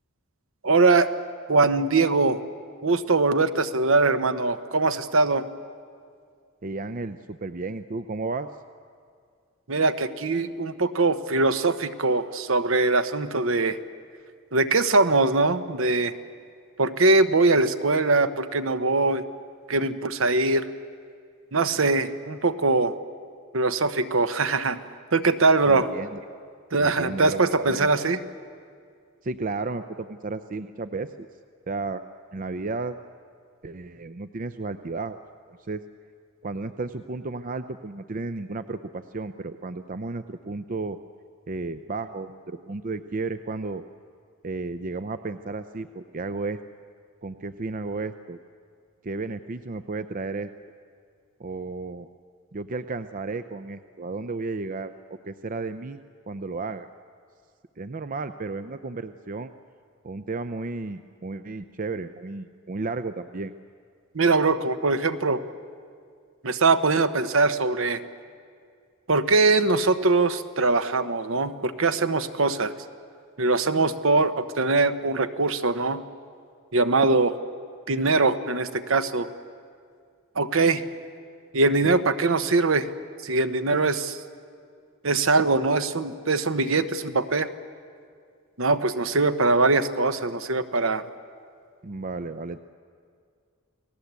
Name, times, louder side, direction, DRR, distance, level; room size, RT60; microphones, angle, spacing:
voice 1, 0.6-1.1 1.5-2.4 2.8-5.4 9.7-13.8 14.5-16.1 16.8-19.2 19.7-20.7 21.5-22.9 23.5-24.8 25.1-25.9 26.7-28.2 64.1-65.4 66.4-68.0 69.1-72.7 73.4-76.0 76.7-77.4 77.9-79.3 80.4-80.8 81.5-82.9 83.2-84.2 85.0-87.5 88.6-91.1, right 3 dB, 65° right, 11 dB, 1.1 m, -22 dB
voice 2, 6.6-8.5 25.7-26.2 26.8-27.9 29.2-31.3 31.7-32.0 32.3-33.0 33.6-35.2 35.5-35.8 36.4-41.0 41.5-43.8 44.4-46.6 47.2-48.4 49.0-50.5 51.4-52.1 52.5-56.9 57.8-59.5 60.0-63.5 81.8-82.0 91.8-92.6, right 3 dB, 40° right, 10 dB, 0.6 m, -33 dB
29.5 x 19.0 x 8.2 m, 2.2 s
head